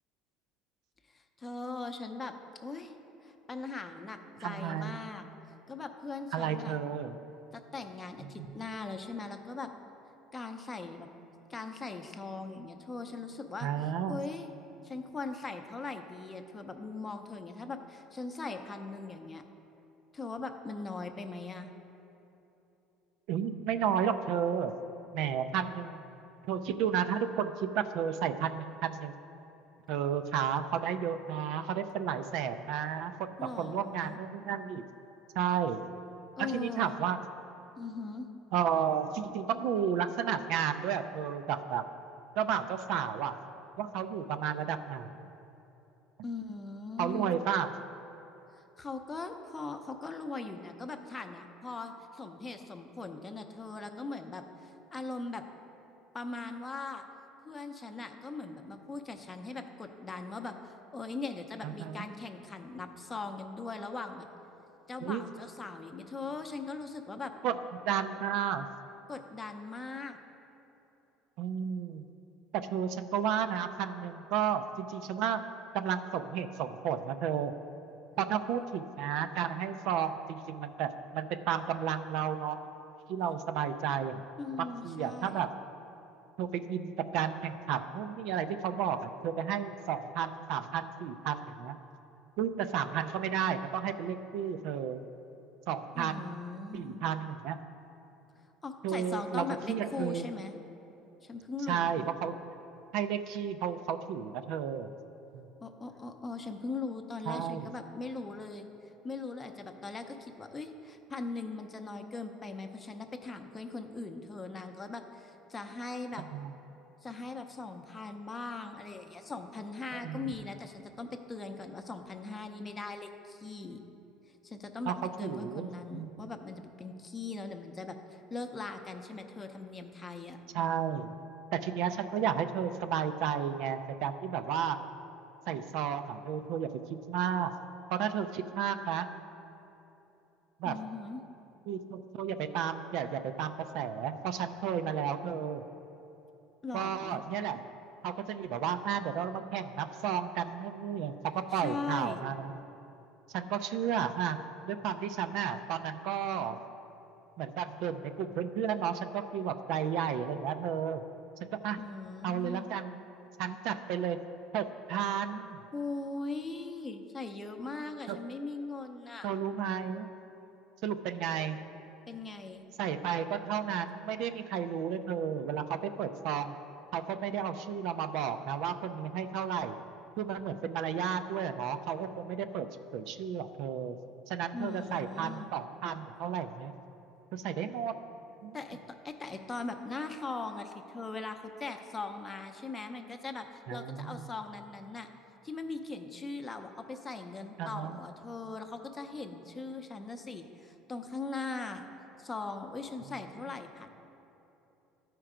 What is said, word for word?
เธอฉันแบบโอ๊ยปัญหาหนักใจอะไรมากก็แบบเพื่อนอะไรเธอฉันอะจะแต่งงานอาทิตย์หน้าเลยใช่ไหมแล้วก็แบบการใส่แบบการใส่ซองอย่างเงี้ยเธอฉันรู้สึกว่าอ่เฮ้ายฉันควรใส่เท่าไหร่ดีอะเธอแบบมุมมองเธออย่างเงี้ยถ้าแบบฉันใส่พันหนึ่งอย่างเงี้ยเธอว่าแบบมันน้อยไปไหมอะอุ้ยไม่น้อยหรอกเธอแหมพันหนึ่งเธอคิดดูนะถ้าทุกคนคิดแบบเธอใส่พันหนึ่งพันหนึ่งเธอขาเขาได้เยอะนะเขาได้เป็นหลายแสนนะคนหรอกับคนร่วมงานนู่นนี่นั่นอีกใช่เแล้วทีนี้ถามออว่าอือหือเออจริงๆต้องดูลักษณะงานด้วยอะเธอกับแบบเจ้าบ่าวเจ้าสาวอะว่าเขาอยู่ประมาณระดับไหนอืเขารวยม ป่ะเขาก็พอเขาก็รวยอยู่นะก็แบบฐานะพอสมเหตุสมผลกันนะเธอแล้วก็เหมือนแบบอารมณ์แบบประมาณว่าเพื่อนฉันอะก็เหมือนแบบมาพูดกับฉันให้แบบกดดันว่าแบบเอ้ยเนี่ยเดี๋ยวจะแบบมีอ่าฮะการแข่งขันนับซองกันด้วยระหว่างแบบเจ้าอุ้ยบ่าวเจ้าสาวอย่างเงี้ยเธอฉันก็รู้สึกว่าแบบกดดันนะ กดดันมากอืมแต่เธอฉันก็ว่านะพันหนึ่งก็จริงๆฉันว่ากำลังสมเหตุสมผลนะเธอเพราะถ้าพูดถึงนะการให้ซองจริงๆมันแบบมันเป็นตามกำลังเราเนาะที่เราสบายใจอ่ะอืมบางทีใช่อ่ะถ้าแบบเธอไปอินกับการแข่งขันนู่นนี่อะไรที่เขาบอกอ่ะเธอไปให้สองพันสามพันสี่พันอย่างเงี้ยอุ้ยแต่สามพันก็ไม่ได้มันต้องให้เป็นเลขคู่เธอสองอืพันสี่พันมอย่างเงี้ยออกคือใส่ซองต้อเราจะงแบบเลขคู่เครียดเธอ ใช่ไหมฉันเพิ่งใช่รู้เพราะเขาให้เลขที่เขาเขาถือนะเธออืมโอ้โอ้โอ้โอ้ฉันเพิ่งรู้ตอนแรใช่กฉันก็แบบไม่รู้เลยไม่รู้เลยอาจจะแบบตอนแรกก็คิดว่าเอ้ยพันหนึ่งมันจะน้อยเกินไปไหมเพราะฉันน่ะไปถามเพื่อนคนอื่นเธอนางก็แบบจะให้แบบอ่าจะให้แบบสองพันบ้างอะไรอย่างเงี้ยสองพันห้าอืก็มีนะแต่ฉันมจะต้องไปเตือนก่อนว่าสองพันห้านี่ไม่ได้เลขคี่ฉันจะต้องแบบไปเตือนเพราะเขาถือคนคนนั้นอืมว่าแบบมันจะเป็นขี้แล้วเดี๋ยวมันจะแบบเลิกลากันใช่ไหมเธอธรรมเนียมไทยอ่ะใช่แต่ทีเนี้ยฉันก็อยากให้เธอสบายใจไงในการที่แบบว่าใส่ซองอ่ะเธอเธออย่าไปคิดมากเพราะถ้าเธอคิดมากนะแบบอือหือคือเธอเธออย่าไปตามอย่าอย่าไปตามกระแสเพราะฉันเคยมาแล้วเธอ หรอก็เนี่ยแหละเขาก็จะมีแบบว่าอ่าเดี๋ยวเรามาแข่งนับซองกันนู่นนี่เขาก็ปล่อยใช่ข่าวมาฉันก็เชื่ออ่ะด้วยความที่ฉันน่ะตอนนั้นก็เหมือนแบบเด่นในกลุ่มเพื่อนๆเนาะฉันก็ฟีลแบบใจใหญ่อะไรอย่างเงี้ยเธอฉันก็อ่ะอืเอาเลยละกัม นฉันจัดไปเลยหกพันโอ้ยใส่เยอะมากอะเธอฉันไม่มีเงินอะเธอรู้ไหมสรุปเป็นไง เป็นไงใส่ไปก็เท่านั้นไม่ได้มีใครรู้เลยเธอเวลาเขาไปเปิดซองเขาก็ไม่ได้เอาชื่อเรามาบอกนะว่าคนนี้ให้เท่าไหร่คือมันเหมือนเป็นมารยาทด้วยอะเนาะเขาก็คงไม่ได้เปิดเผยชื่อหรอกเธอฉะนั้นอืเธอจะใส่พันสอมงพันหรือเท่าไหร่เนี้ยเธอใส่ได้หมดอืแต่ไอมตอนไอแต่ไอตอนแบบหน้าซองอะสิเธอเวลาเขาแจกซองมาใช่ไหมมันก็จะแบบอ่เราก็จะเอาซาองนั้นๆน่ะที่มันมีเขียนชื่อเราอะเอาไปใส่เงินต่ออ่าฮะอะเธอแล้วเขาก็จะเห็นชื่อฉันนะสิตรงข้างหน้าซองเอ้ยฉันใส่เท่าไหร่พัน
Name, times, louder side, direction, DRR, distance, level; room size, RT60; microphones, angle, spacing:
voice 1, 1.1-2.3 2.6-2.9 3.2-5.2 5.7-6.8 7.5-9.7 10.3-11.1 11.5-13.7 14.1-14.5 14.8-19.4 20.1-21.7 33.4-34.2 36.4-37.0 37.8-38.3 46.2-47.3 48.5-55.4 56.1-57.0 57.4-64.3 64.9-67.3 69.1-70.2 84.4-85.5 95.9-97.0 98.4-100.6 101.2-102.1 105.6-108.7 109.0-116.2 117.0-123.8 124.4-130.4 140.7-141.2 146.6-147.2 151.5-152.2 161.8-162.7 165.7-169.3 172.1-172.6 184.5-185.5 188.5-195.1 195.4-201.9 202.2-203.9, left 3 dB, 20° left, 6 dB, 0.6 m, -40 dB
voice 2, 4.4-5.1 6.3-7.2 8.2-8.5 13.6-14.2 23.3-24.7 25.1-26.0 26.4-29.2 29.9-34.8 35.4-35.8 36.4-37.2 38.5-41.9 42.4-43.4 43.8-45.3 47.0-47.7 61.6-62.1 65.0-65.2 67.4-67.6 67.9-68.7 71.4-72.1 72.5-75.4 75.7-77.5 78.2-82.6 83.1-84.2 84.6-85.5 86.4-91.8 92.4-95.0 95.7-96.4 96.7-97.6 98.8-100.3 101.7-102.4 102.9-104.9 105.3-105.5 107.3-107.7 116.3-116.5 119.9-120.3 124.9-126.1 130.5-131.1 131.5-134.8 135.5-137.5 137.9-139.1 140.6-140.8 141.7-145.6 146.7-147.6 148.0-152.5 153.3-154.4 154.6-156.6 157.4-161.0 161.4-161.8 162.2-163.0 163.4-164.2 164.5-165.6 168.1-168.2 169.2-170.1 170.8-171.6 172.8-176.6 176.9-179.8 180.2-182.7 182.9-184.0 184.3-186.7 187.3-187.9 188.4-188.6 193.7-194.3 197.6-198.0, right 8 dB, 70° right, 10 dB, 0.4 m, -33 dB
12.5 x 4.5 x 4.9 m, 3.0 s
cardioid pair, 130°, 0 cm